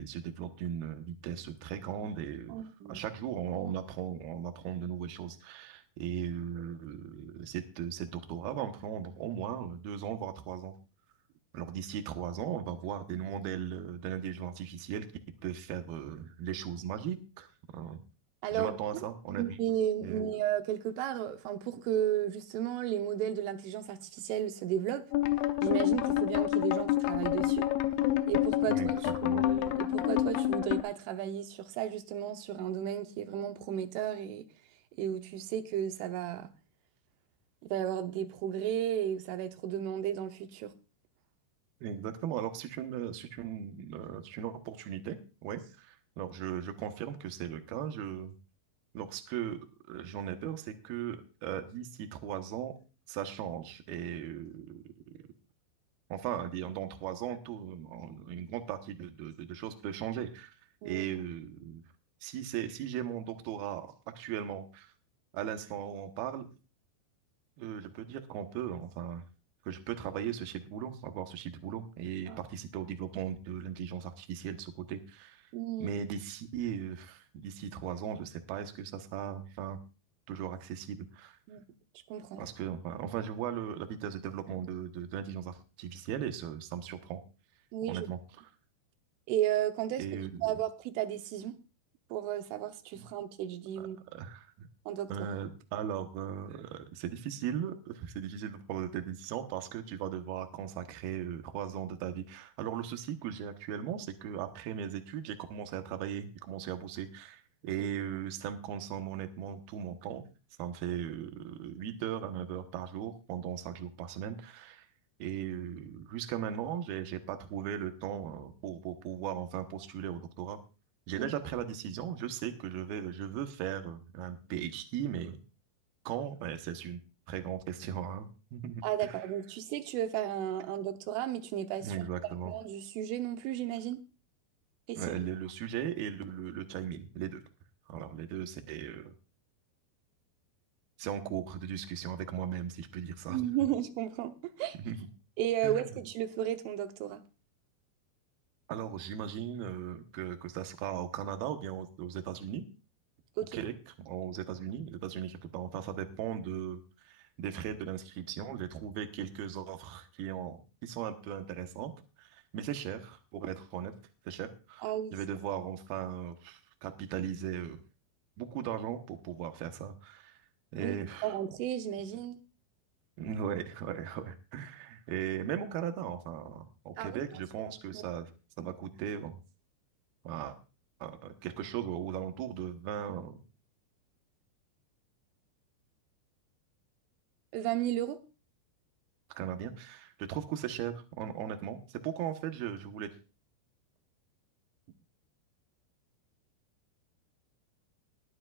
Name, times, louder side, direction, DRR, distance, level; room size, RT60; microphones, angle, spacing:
voice 1, 0.0-2.6 2.9-10.7 11.5-15.1 15.4-18.0 18.5-19.6 20.0-20.2 28.7-29.4 41.8-48.3 48.9-49.6 49.9-52.7 53.1-54.8 56.1-60.5 60.9-61.8 62.2-64.9 65.3-66.5 67.6-69.2 69.7-75.5 75.8-79.8 80.3-81.4 82.4-87.2 87.9-88.2 90.0-90.5 93.0-93.1 93.8-94.7 95.1-110.2 110.6-114.9 115.2-120.6 121.1-125.4 126.1-127.0 127.3-129.2 131.8-132.5 135.0-137.4 137.9-139.1 141.0-143.4 144.8-145.0 145.6-146.0 148.7-152.6 153.5-161.9 162.2-163.9 164.2-167.8 168.4-170.4 170.7-171.4 173.2-178.3 178.6-179.3 180.2-180.5 181.0-183.4 189.3-193.1, right 9 dB, 70° right, 6 dB, 2.6 m, -38 dB
voice 2, 2.5-3.0 18.4-18.8 19.4-25.0 25.6-27.7 28.3-34.5 35.0-36.5 37.6-40.7 60.8-61.0 72.3-72.4 75.5-75.9 81.5-81.6 82.1-82.4 87.7-88.1 89.3-90.0 90.4-91.6 92.1-94.0 94.9-95.3 121.2-121.3 128.8-131.9 132.5-134.0 134.9-135.1 143.3-144.8 145.4-147.2 153.4-153.6 164.8-165.2 170.8-171.0 171.2-172.4 177.0-177.2 177.9-178.0 178.6-178.7 187.5-188.2, right 11 dB, 90° right, 8 dB, 3.4 m, -34 dB
sound 1, 25.1-30.8, left 14 dB, 80° left, 2.3 m, -28 dB
20.5 x 10.0 x 2.4 m, 0.32 s
omnidirectional pair, 5.5 m